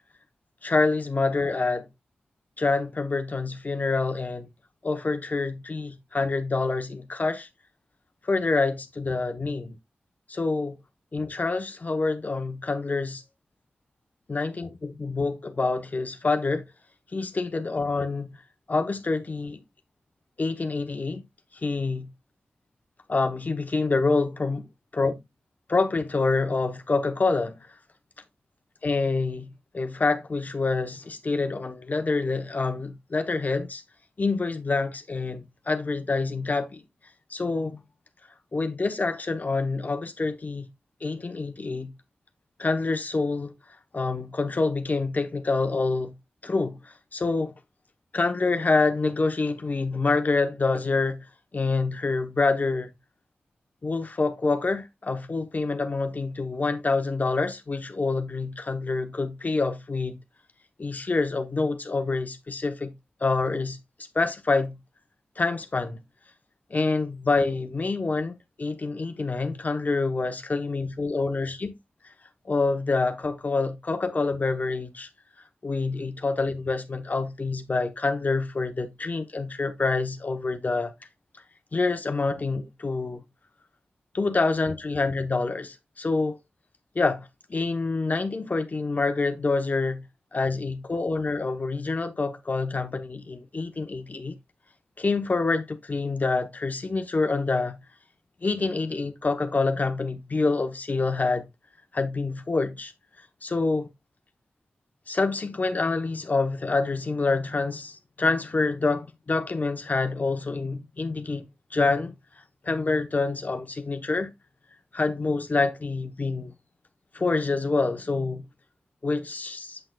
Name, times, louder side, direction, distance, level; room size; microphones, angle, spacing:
voice 1, 0.6-1.9 2.6-4.5 4.8-7.5 8.2-9.8 10.3-10.8 11.1-13.2 14.3-16.7 17.1-18.3 18.7-19.6 20.4-21.2 21.6-22.1 23.1-25.2 25.7-27.6 28.8-33.8 34.2-36.8 37.3-37.8 38.5-40.7 41.0-41.9 42.6-43.5 43.9-46.1 46.4-47.5 48.1-51.2 51.5-52.9 53.8-60.2 60.8-62.9 63.2-63.8 64.1-64.8 65.4-66.0 66.7-71.7 72.4-75.1 75.6-80.9 81.7-83.2 84.1-86.4 86.9-90.1 90.3-94.4 95.0-97.8 98.4-101.5 101.9-102.9 103.4-103.9 105.1-112.1 112.6-114.3 114.9-116.5 117.1-118.4 119.0-119.8, left 3 dB, 45° left, 0.8 m, -27 dB
7.9 x 5.7 x 2.3 m
cardioid pair, 50°, 4 cm